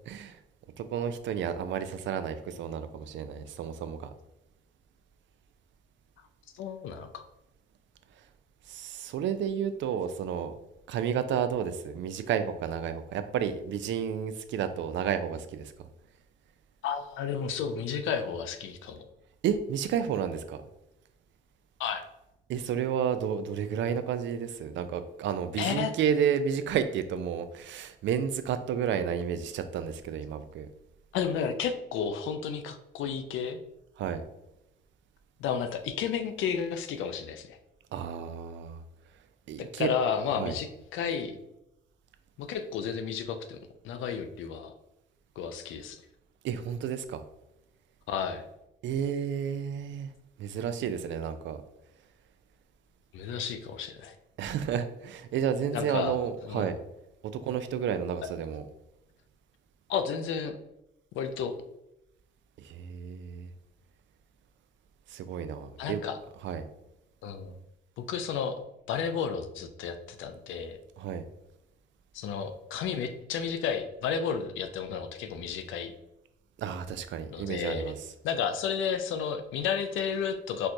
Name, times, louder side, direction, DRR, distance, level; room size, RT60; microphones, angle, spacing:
voice 1, 0.1-0.4 0.8-4.1 8.7-10.6 10.9-15.7 19.4-20.6 22.5-30.7 34.0-34.2 37.9-38.8 39.5-39.9 40.3-40.6 46.4-47.2 48.8-50.1 50.4-51.6 54.4-56.8 57.3-58.7 62.6-63.5 65.1-66.0 66.3-66.7 71.0-71.2 76.6-78.1, right 8 dB, 70° right, 10 dB, 0.4 m, -31 dB
voice 2, 6.5-7.2 16.8-19.1 21.8-22.0 25.6-25.9 31.1-33.6 35.4-37.6 39.7-41.4 42.4-43.6 43.8-44.7 45.4-46.0 48.1-48.4 53.1-54.2 55.7-56.2 56.4-56.7 59.9-60.6 61.1-61.6 65.8-66.2 67.2-67.6 68.1-68.6 68.9-70.8 72.1-75.9 77.3-77.9 78.2-80.7, left 7 dB, 80° left, 8 dB, 0.4 m, -32 dB
4.4 x 2.2 x 2.6 m, 0.89 s
cardioid pair, 90°, 20 cm